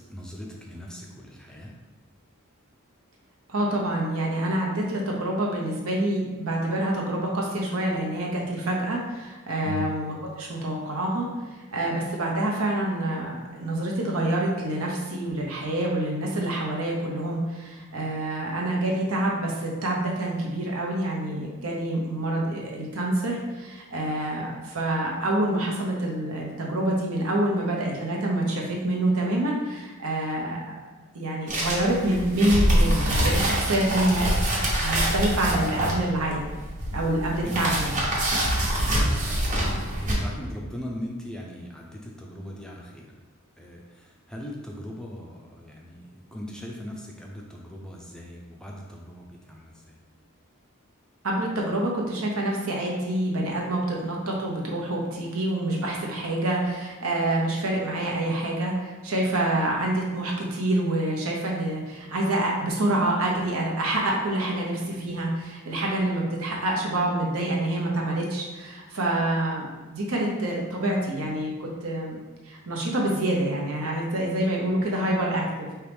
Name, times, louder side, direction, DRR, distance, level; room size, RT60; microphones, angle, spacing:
voice 1, 0.1-1.7 9.6-9.9 37.4-37.6 38.4-43.2 43.6-50.0, equal, 5° left, -1 dB, 0.4 m, -39 dB
voice 2, 3.5-30.6 31.1-34.3 34.8-36.4 36.9-37.9 51.2-75.7, right 1 dB, 80° right, -2 dB, 1.0 m, -27 dB
sound 1, 31.5-40.1, right 1 dB, 35° right, 1.0 m, -25 dB
4.7 x 3.0 x 3.4 m, 1.2 s
head